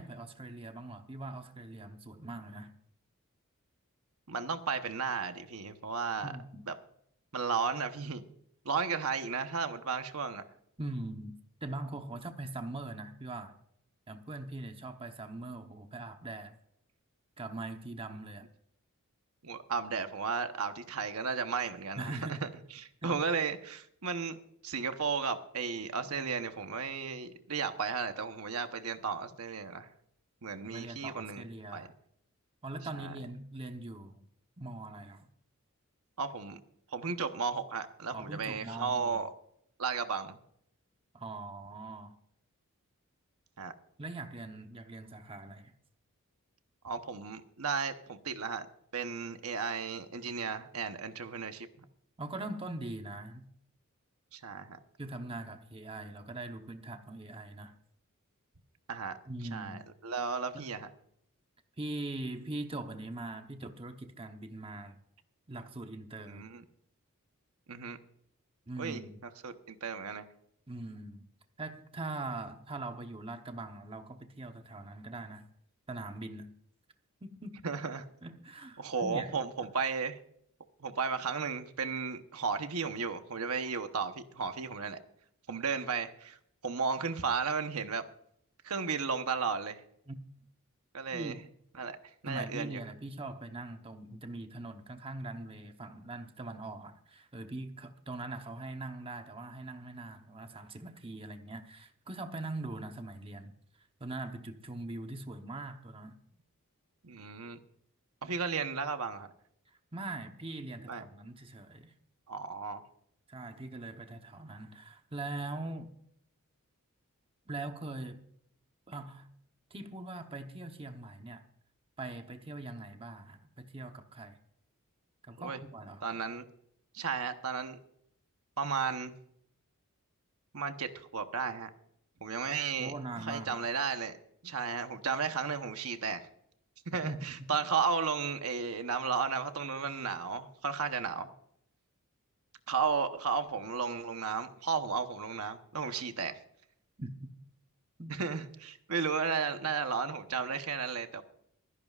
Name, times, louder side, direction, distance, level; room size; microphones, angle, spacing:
voice 1, 0.0-2.7 6.2-6.6 10.8-13.6 14.1-16.6 17.4-18.5 22.0-22.5 23.0-23.2 30.7-31.9 32.6-34.3 34.6-35.3 38.1-39.2 41.1-42.2 44.0-45.7 52.2-53.5 55.0-57.7 59.3-59.8 60.5-60.7 61.8-65.0 65.5-66.5 68.7-69.2 70.7-71.3 71.6-75.5 75.9-76.5 77.2-77.7 78.2-79.7 90.1-90.2 91.1-91.4 92.2-106.2 109.7-111.9 113.3-115.9 117.5-118.3 118.9-119.3 119.7-121.4 122.0-124.4 125.2-126.0 132.8-133.6 136.9-137.6 147.0-147.3 148.0-148.2, right 2 dB, 25° right, 1.0 m, -42 dB
voice 2, 4.3-6.3 6.7-6.8 7.3-8.2 8.6-10.4 19.4-22.2 23.0-24.4 24.6-29.9 30.4-31.4 31.7-31.9 33.0-33.1 36.2-36.6 36.9-39.3 39.8-40.4 43.6-43.7 46.8-48.7 48.9-51.7 54.3-54.8 58.9-59.2 59.5-60.9 66.3-66.6 67.7-68.0 68.8-69.0 69.4-70.2 77.6-78.0 78.8-80.2 80.8-85.0 85.5-86.4 86.6-88.1 88.6-89.8 90.9-91.4 91.8-92.0 92.2-92.8 107.0-107.6 108.2-109.3 110.9-111.0 112.3-112.8 125.4-125.6 126.0-126.4 126.9-127.8 128.6-129.1 130.5-131.7 132.2-134.2 134.4-136.3 136.9-141.3 142.7-146.4 148.1-151.2, right 5 dB, 75° right, 1.0 m, -34 dB
24.5 x 10.5 x 2.5 m
head